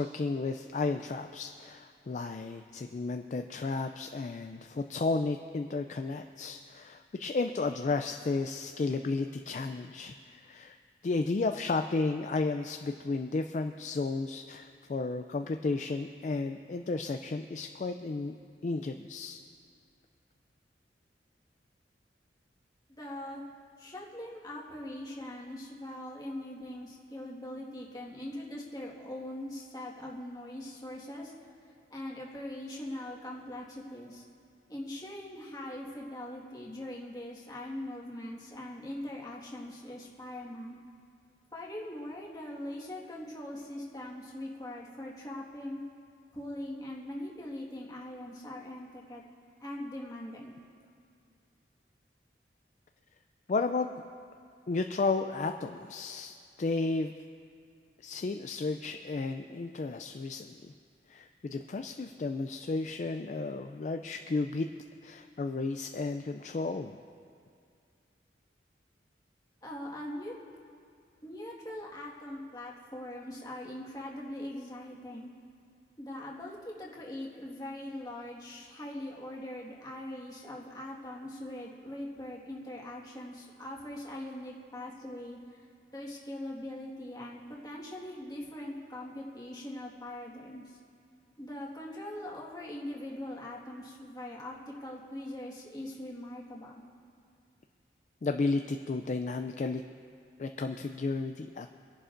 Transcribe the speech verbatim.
working with ion traps like segmented traps and photonic interconnects, which aim to address this scalability challenge. The idea of shotting ions between different zones for computation and intersection is quite in- ingenious. The shuttling operations, while enabling scalability, can introduce their own set of noise sources and operational complexities. Ensuring high fidelity during these ion movements and interactions is paramount. Furthermore, the laser control systems required for trapping, cooling, and manipulating ions are intricate and demanding. What about neutral atoms? They've seen a surge in interest recently, with impressive demonstration of large qubit arrays and control. Uh, a neut- neutral atom platforms are incredibly exciting. The ability to create very large, highly ordered arrays of atoms with Rydberg interactions offers a unique pathway to scalability and potentially different computational paradigms. The control over individual atoms via optical tweezers is remarkable. The ability to dynamically reconfigure the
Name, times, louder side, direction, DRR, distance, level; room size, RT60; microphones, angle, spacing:
voice 1, 0.0-10.8 11.0-18.3 18.6-19.4 53.5-53.9 54.7-57.1 58.0-60.7 61.1-64.7 65.0-67.0 98.2-99.8 100.4-101.7, left 3 dB, 40° left, 6 dB, 0.3 m, -33 dB
voice 2, 22.9-23.4 23.8-31.3 31.9-34.2 34.7-40.8 41.5-45.8 46.3-49.2 49.6-50.5 69.6-70.3 71.2-75.3 76.0-85.7 85.9-90.8 91.4-96.8, left 1 dB, 20° left, -4 dB, 1.7 m, -41 dB
26.5 x 11.0 x 2.6 m, 2.3 s
head